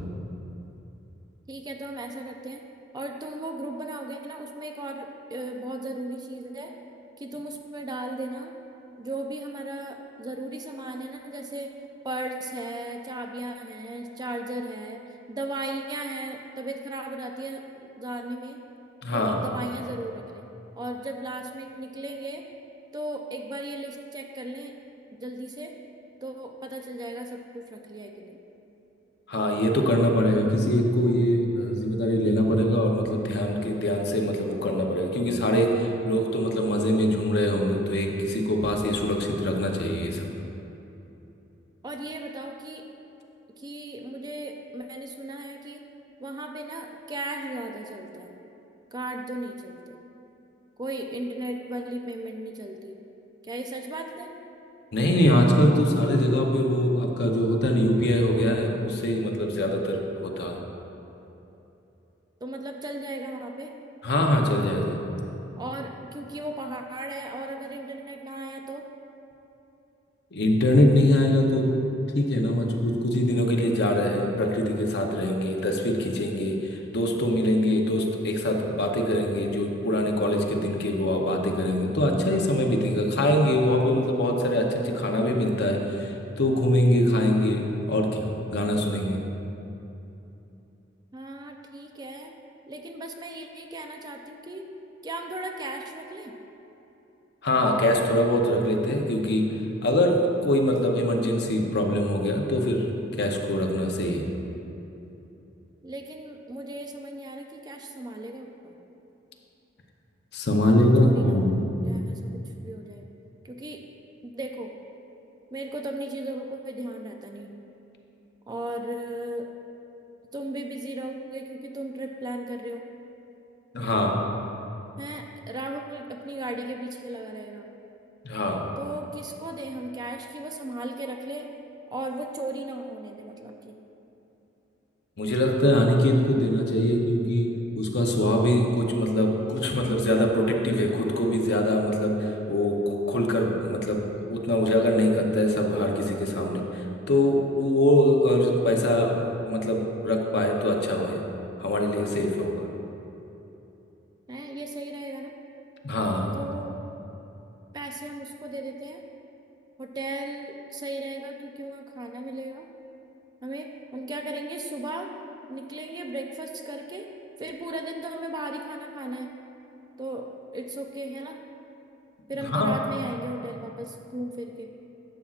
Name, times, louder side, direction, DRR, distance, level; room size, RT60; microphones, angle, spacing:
voice 1, 1.5-2.6 2.9-6.7 7.2-8.5 9.0-11.7 12.0-17.6 18.0-18.6 19.1-20.5 20.8-22.4 22.9-24.7 25.2-25.7 26.2-28.4 41.8-42.8 43.6-45.8 46.2-48.3 48.9-50.0 50.8-52.9 53.4-54.3 62.4-63.7 65.6-68.9 91.1-92.3 92.7-94.6 95.0-96.3 105.8-108.8 110.6-113.0 113.4-113.8 114.2-114.7 115.5-117.5 118.5-119.5 120.3-122.8 125.0-127.7 128.8-131.5 131.9-133.8 154.3-155.3 156.3-156.8 157.7-159.0 159.8-162.7 163.4-165.1 165.5-167.1 167.4-169.3 170.0-170.3 170.5-171.4 172.3-174.7, right 1 dB, 20° right, 3 dB, 0.4 m, -36 dB
voice 2, 19.0-19.4 29.3-40.3 54.9-60.6 64.0-65.0 70.3-71.7 72.1-89.2 97.4-99.4 99.8-102.9 103.1-104.3 110.3-111.7 123.7-124.2 128.2-128.7 135.2-137.5 137.8-151.2 151.6-152.7 155.8-156.4 172.4-172.7, left 1 dB, 60° left, 2 dB, 0.8 m, -23 dB
11.5 x 7.3 x 2.4 m, 3.0 s
head